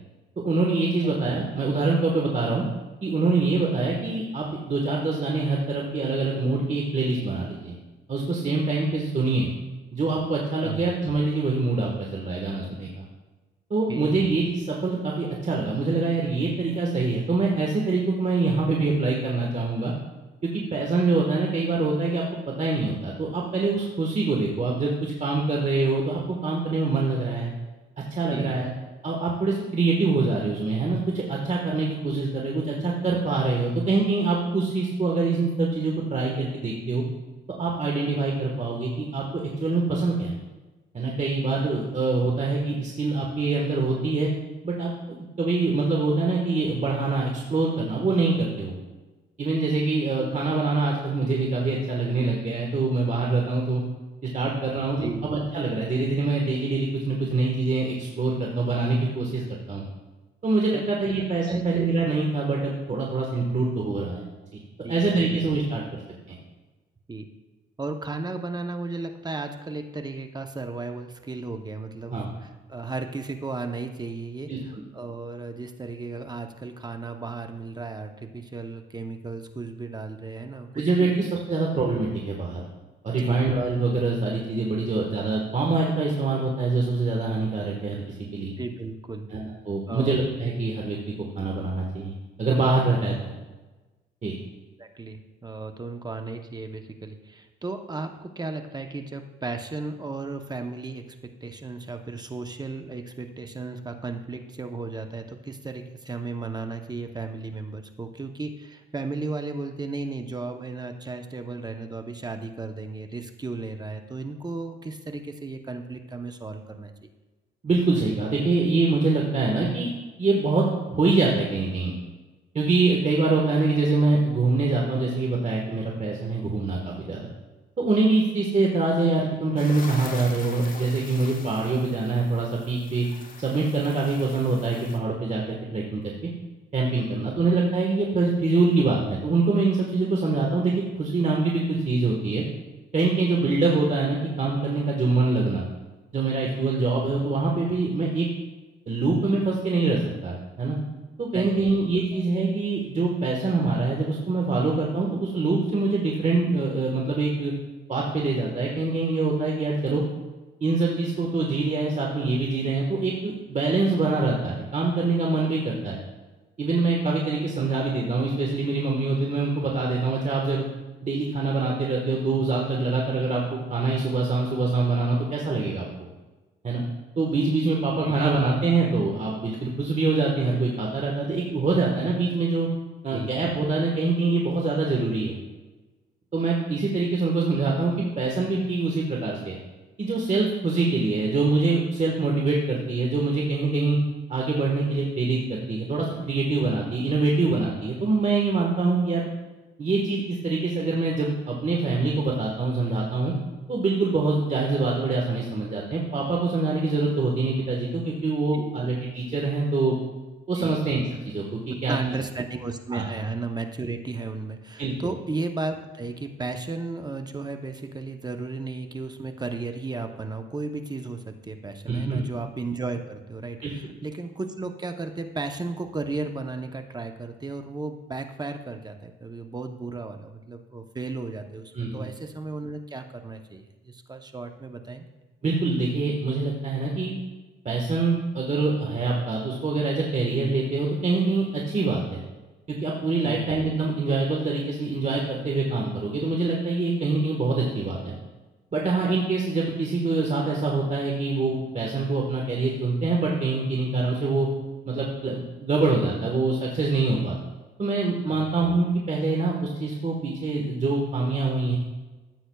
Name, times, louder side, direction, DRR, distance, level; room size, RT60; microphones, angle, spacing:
voice 1, 0.4-2.6 3.0-7.7 8.1-9.5 9.9-13.0 13.7-19.9 20.5-27.5 28.1-28.7 29.0-37.0 37.6-40.3 40.9-44.3 44.6-44.9 45.2-48.7 49.4-53.8 54.2-59.8 60.4-64.2 64.9-66.0 66.3-66.4 72.1-72.3 74.5-74.6 80.7-82.6 83.0-88.5 89.3-91.0 91.4-92.1 92.4-93.3 94.2-94.4 117.6-119.9 120.2-121.9 122.5-127.3 127.8-133.1 133.4-136.0 136.7-142.4 142.9-145.6 146.1-148.3 148.9-150.8 151.2-157.5 157.9-160.0 160.6-166.0 166.6-170.6 171.0-175.8 176.6-176.8 177.2-182.7 183.0-185.4 186.3-189.6 190.0-194.0 194.3-199.3 199.8-203.3 203.7-209.9 210.5-212.0 212.9-213.0 214.8-214.9 221.9-222.2 223.6-223.9 231.7-232.1 235.4-237.1 237.6-242.2 242.7-248.1 248.7-254.5 254.8-257.3 257.8-261.8, right 3 dB, 35° right, -1 dB, 1.4 m, -25 dB
voice 2, 28.3-28.6 55.0-55.3 60.7-60.8 61.4-61.9 64.8-65.4 67.1-67.3 67.8-81.2 83.2-83.5 88.6-89.3 89.9-90.2 94.8-116.9 137.2-137.4 151.3-151.5 178.0-178.2 183.1-183.3 208.5-208.8 210.6-210.7 211.7-235.1 243.2-243.5 257.1-257.3 258.3-258.5, right 3 dB, 20° right, 6 dB, 0.8 m, -34 dB
Gentle small waves lapping on shore, 129.6-135.0, left 4 dB, 45° left, 1.2 m, -43 dB
14.5 x 7.9 x 2.3 m, 1.2 s
cardioid pair, 90°, 20 cm